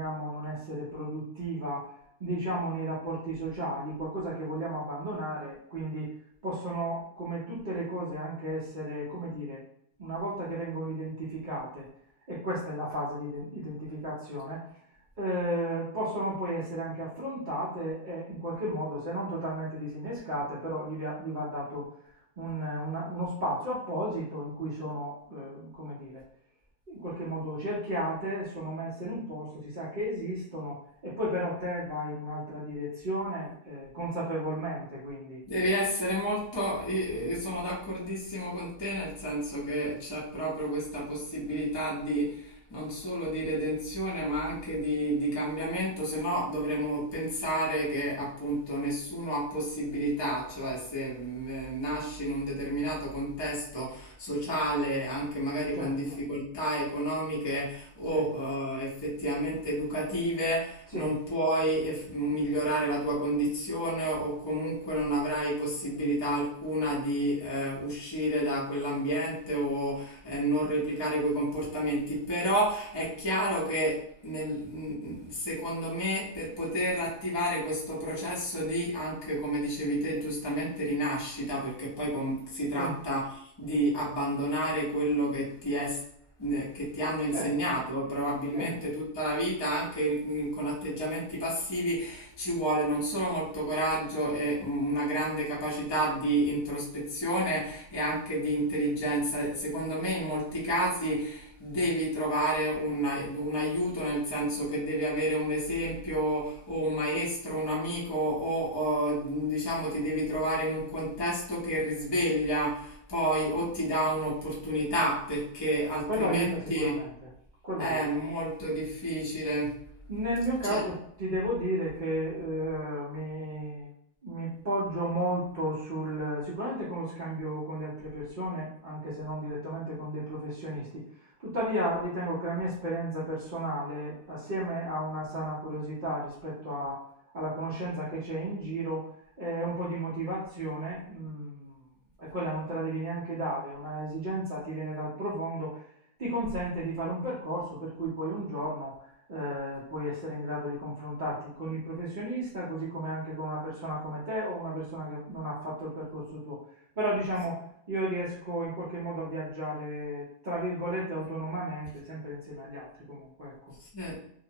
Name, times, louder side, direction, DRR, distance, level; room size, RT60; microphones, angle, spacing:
voice 1, 0.0-1.9 2.2-6.1 6.4-9.6 10.0-11.9 12.3-14.6 15.2-21.9 22.4-26.2 26.9-35.4 55.7-56.2 58.1-58.3 60.9-61.1 82.8-82.9 87.3-87.5 88.5-88.7 116.1-117.1 117.6-118.0 120.1-123.9 124.2-137.0 137.3-139.1 139.4-141.8 142.2-145.8 146.2-148.9 149.3-156.6 157.0-163.7, right 1 dB, 65° right, -8 dB, 0.4 m, -34 dB
voice 2, 35.5-86.0 86.4-117.0 117.8-119.8 120.6-120.8 163.8-164.2, right 1 dB, 30° left, -5 dB, 0.5 m, -30 dB
2.7 x 2.0 x 2.7 m, 0.71 s
omnidirectional pair, 1.7 m